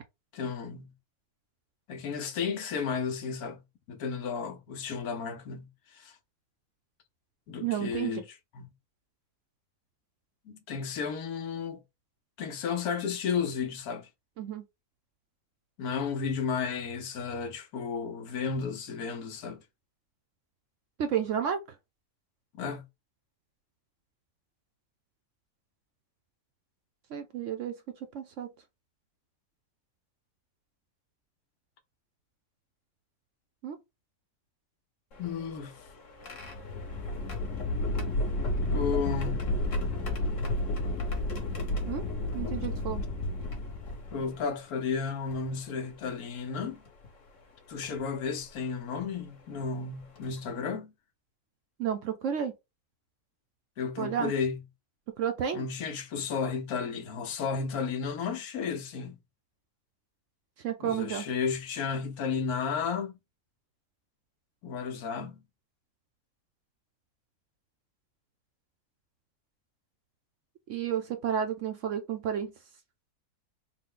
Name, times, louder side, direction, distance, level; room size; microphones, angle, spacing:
voice 1, 0.3-0.9 1.9-3.6 3.9-6.2 7.5-8.6 10.5-11.8 12.4-14.1 15.8-19.6 22.6-22.8 35.2-35.8 38.7-39.5 44.1-46.8 47.7-50.9 53.8-54.6 55.5-59.2 60.8-63.2 64.6-65.4, left 6 dB, 75° left, 1.3 m, -33 dB
voice 2, 7.6-8.2 14.4-14.6 21.0-21.6 27.1-27.7 28.1-28.5 33.6-33.8 41.9-42.0 42.3-43.0 51.8-52.5 54.0-54.3 55.2-55.6 60.6-61.3 70.7-72.5, right 8 dB, 65° right, 0.8 m, -31 dB
sound 1, 35.1-44.4 45.3-45.4 46.9-47.1 47.8-48.0 49.6-49.7 50.2-50.4, left 1 dB, 55° left, 1.5 m, -32 dB
4.0 x 2.1 x 3.6 m
omnidirectional pair, 1.6 m